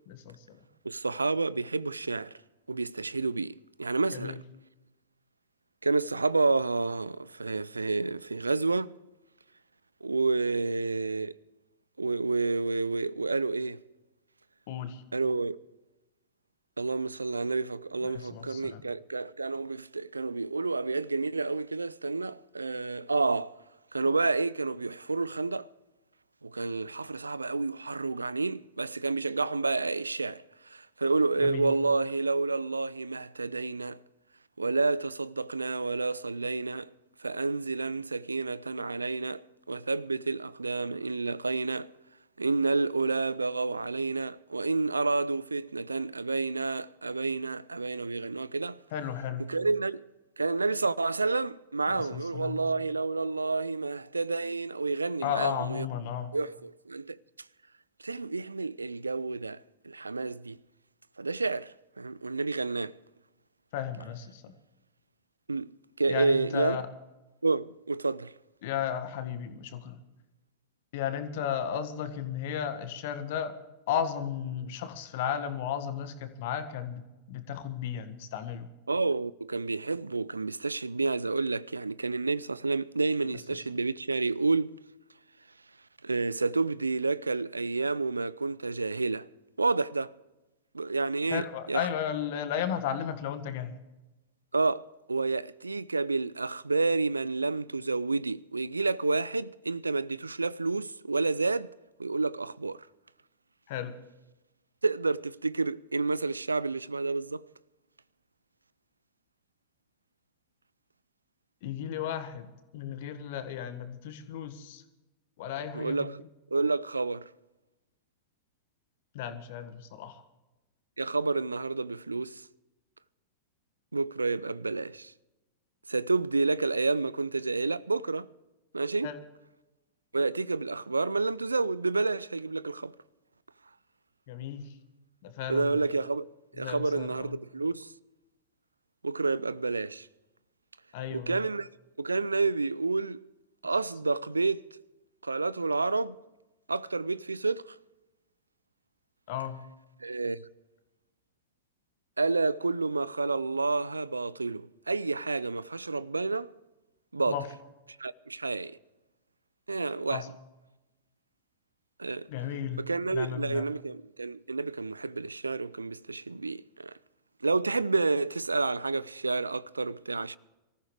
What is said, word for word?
عليه الصلاة والسلام. الصحابة بيحبوا الشعر وبيستشهدوا بيه. يعني مثلا جميل. كان الصحابة في في في غزوة و... و... و... و... و... وقالوا إيه؟ قول. قالوا اللهم صل على النبي فك... عليه اللهم الصلاة فكرني والسلام. كان- كان- كانوا بيفت... كانوا بيقولوا أبيات جميلة قوي كده. استنى آه, آه كانوا بقى إيه، كانوا بيحفروا الخندق، وكان الحفر صعب قوي وحر وجعانين، بس كان بيشجعهم بقى إيه الشعر. فيقولوا إيه جميل. والله لولا الله ما اهتدينا ولا تصدقنا ولا صلينا فأنزلا سكينة علينا وثبت الأقدام إن لقينا إن الأولى بغوا علينا وإن أرادوا فتنة أبينا أبينا أبينا بيغنوها كده. حلو حلو. وكان النبي كان النبي صلى الله عليه وسلم عليه معاهم الصلاة يقول والسلام. والله لولا الله ما اهتدينا، ويغني اه اه معاهم عموما اه. ويحفظ. انت بتعمل بيعمل الجو ده، الحماس دي، فده شعر، فاهم؟ والنبي غناه. فاهم عليه الصلاة والسلام. م. ك... يعني انت، يعني أوه، واتفضل. يا حبيبي شكرا. يعني انت قصدك ان هي الشعر ده اعظم شخص في العالم واعظم ناس كانت معاه كانت بتاخد بيه، يعني تستعمله. اه وكان بيحب وكان بيستشهد بيه. عايز اقول لك يعني كان النبي صلى الله عليه وسلم دايما بس يستشهد ببيت شعر يقول آه، ستبدي لك الايام ما كنت جاهلا. واضح ده؟ يعني حلو. ايه يعني؟ ايوه ال- الايام هتعلمك لو انت جاهل. اه ويأتيك بالأخبار من لم تزودي، ويجي لك واحد انت ما اديتوش لا فلوس ولا زاد ويقول لك أخبار. حلو. تقدر تفتكر ايه المثل الشعبي اللي شبه ده بالظبط؟ يجي لي واحد من غير لا يعني ما اديتوش فلوس ولا اي حاجه يقول من لك دي. يقول لك خبر. لا مش قادر بصراحه. يا خبر النهارده بفلوس بكره يبقى ببلاش. ستبدي لك الأيام ما كنت جاهلة بكره، ماشي؟ حلو. ويأتيك بالأخبار من لم تزود، ببلاش هيجيب لك الخبر. جميل. ده ولا يقول لك يا فعلا. خبر يا ده خبر مثال النهارده اه. بفلوس بكره يبقى ببلاش. وكان ايوه. النبي وكان النبي بيقول أصدق بيت قالته العرب، أكتر بيت فيه صدق اه. آه، ألا كل ما خلا الله باطله. أي حاجة ما فيهاش ربنا باطل، مفر. مش ح- مش حقيقي، يعني وهم. حصل. آه، جميل. فكان النبي نعم لا النبي بالله. كان كان النبي كان محب للشعر وكان بيستشهد بيه يعني. لو تحب تسأل عن حاجة في الشعر أكتر بتاع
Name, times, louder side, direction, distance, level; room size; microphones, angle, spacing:
voice 1, 0.1-0.6 4.1-4.4 14.7-15.0 18.0-18.8 31.4-31.7 48.9-49.5 51.9-52.6 55.2-56.3 63.7-64.5 66.1-66.9 68.6-70.0 70.9-73.5 73.9-77.0 77.3-78.7 91.3-93.8 103.7-104.0 111.6-114.8 115.4-116.1 119.1-120.2 129.0-129.2 134.3-134.8 135.2-135.9 136.5-137.4 140.9-141.5 149.3-149.6 157.3-157.5 160.1-160.3 162.3-163.6, left 9 dB, 55° left, 1.7 m, -34 dB
voice 2, 0.8-2.3 2.7-4.4 5.8-9.0 10.0-11.4 12.0-13.8 15.1-15.6 16.8-23.5 23.9-25.7 26.4-34.0 34.6-36.9 37.2-41.9 42.4-48.8 49.5-50.0 50.4-55.9 56.3-57.2 58.0-60.6 61.2-62.9 65.5-65.7 66.0-66.8 67.4-68.3 78.9-84.7 86.0-89.3 89.6-90.1 90.7-91.8 94.5-101.7 102.0-102.9 104.8-107.5 115.7-116.2 116.5-117.3 121.0-122.4 123.9-125.1 125.9-128.3 128.7-129.1 130.1-132.9 135.5-137.9 139.0-140.1 141.1-141.7 142.0-143.2 143.6-144.7 145.2-146.2 146.7-147.8 150.0-150.4 152.2-156.5 157.1-157.4 158.0-158.8 159.7-160.2 162.0-162.3 162.9-166.9 167.4-170.4, right 3 dB, 85° right, 0.4 m, -29 dB
23.5 x 14.5 x 3.3 m
figure-of-eight pair, 95°, 0 cm